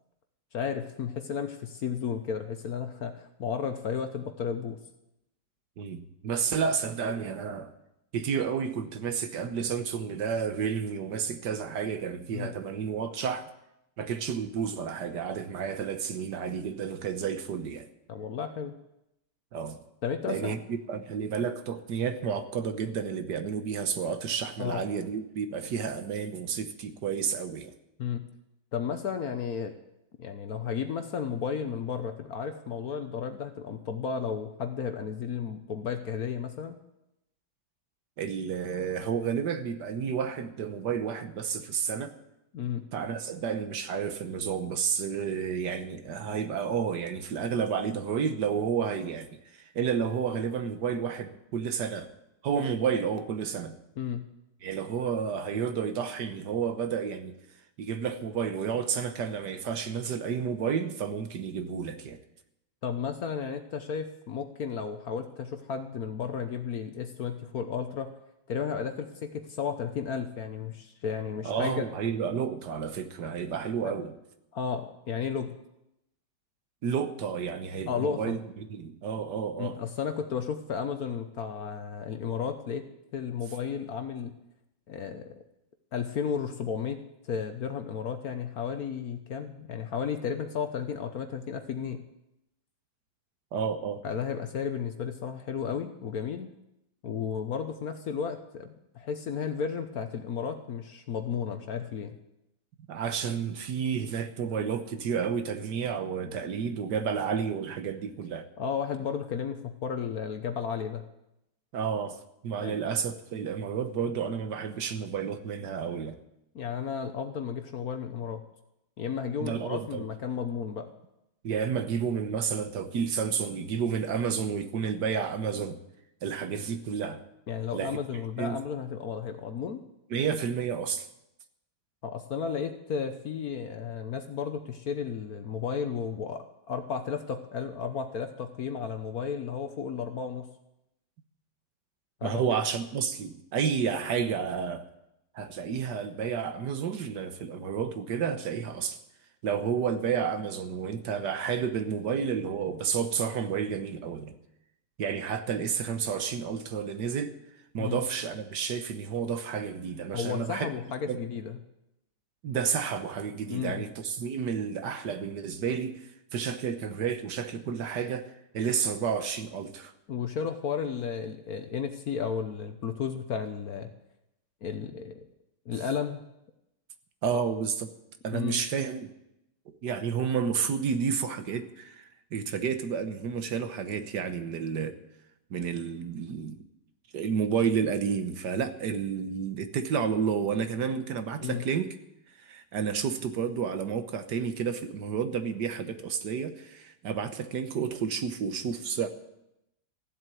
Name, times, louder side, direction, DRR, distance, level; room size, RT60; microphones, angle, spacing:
voice 1, 0.5-4.8 12.3-12.5 18.1-18.7 20.0-20.6 24.6-24.8 28.0-28.2 28.7-29.7 30.2-36.8 42.5-42.9 54.0-54.2 62.8-68.1 68.5-71.8 73.8-73.9 74.5-75.6 77.9-78.4 79.6-82.8 83.1-84.3 84.9-85.3 85.9-87.0 87.2-92.0 94.0-96.5 97.0-102.2 108.6-111.0 112.6-112.8 116.5-118.4 119.0-120.9 127.5-129.8 132.0-140.5 142.2-142.4 157.8-158.0 160.1-161.6 163.5-163.8 170.1-173.9 174.6-175.2 175.7-176.2 177.3-177.4 178.3-178.6 191.4-191.6, left 7 dB, 65° left, 7 dB, 1.4 m, -33 dB
voice 2, 5.8-7.7 8.1-13.5 14.0-17.9 19.5-19.8 20.3-27.7 38.2-42.2 42.9-49.3 49.6-52.1 52.4-53.8 54.6-57.4 57.8-62.2 71.4-74.2 76.8-79.8 93.5-94.0 102.9-108.5 111.7-112.2 112.4-116.2 119.4-120.1 121.4-125.8 126.2-127.2 127.7-127.9 128.4-128.6 130.1-131.1 142.2-144.8 145.3-149.0 149.4-154.4 155.0-157.3 157.7-160.7 161.1-161.2 162.4-169.9 177.2-177.9 178.2-179.1 179.8-185.0 185.5-186.6 187.1-191.9 192.4-199.1, right 7 dB, 75° right, 9 dB, 1.6 m, -31 dB
15.0 x 7.9 x 9.2 m, 0.85 s
omnidirectional pair, 1.8 m